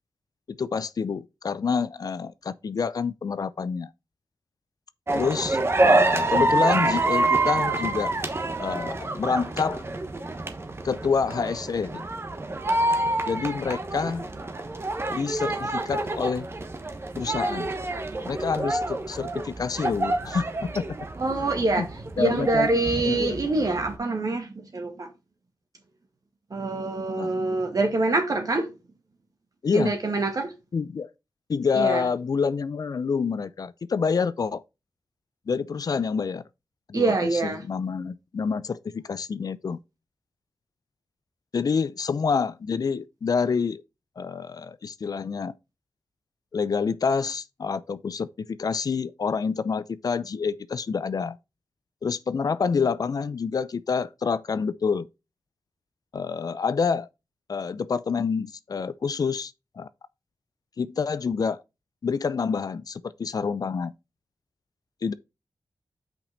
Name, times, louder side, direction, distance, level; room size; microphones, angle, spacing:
voice 1, 0.5-3.9 5.1-8.1 8.6-9.8 10.8-12.0 13.3-14.3 15.1-16.5 17.2-17.7 18.2-20.8 21.8-21.9 22.2-22.7 23.0-23.4 27.2-27.3 29.6-29.9 30.7-31.1 31.5-34.6 35.5-36.4 36.9-39.8 41.5-43.8 44.2-45.5 46.5-51.4 52.0-55.1 56.1-57.1 57.5-59.9 60.8-61.6 62.0-63.9 65.0-65.1, left 5 dB, 60° left, 0.5 m, -27 dB
sound 1, 5.1-24.0, right 2 dB, 35° right, 1.1 m, -27 dB
voice 2, 21.2-21.9 22.2-25.1 26.5-28.7 29.7-30.5 31.8-32.0 36.9-37.6, right 2 dB, 55° right, 2.0 m, -25 dB
5.8 x 5.2 x 4.0 m
cardioid pair, 65°, 7 cm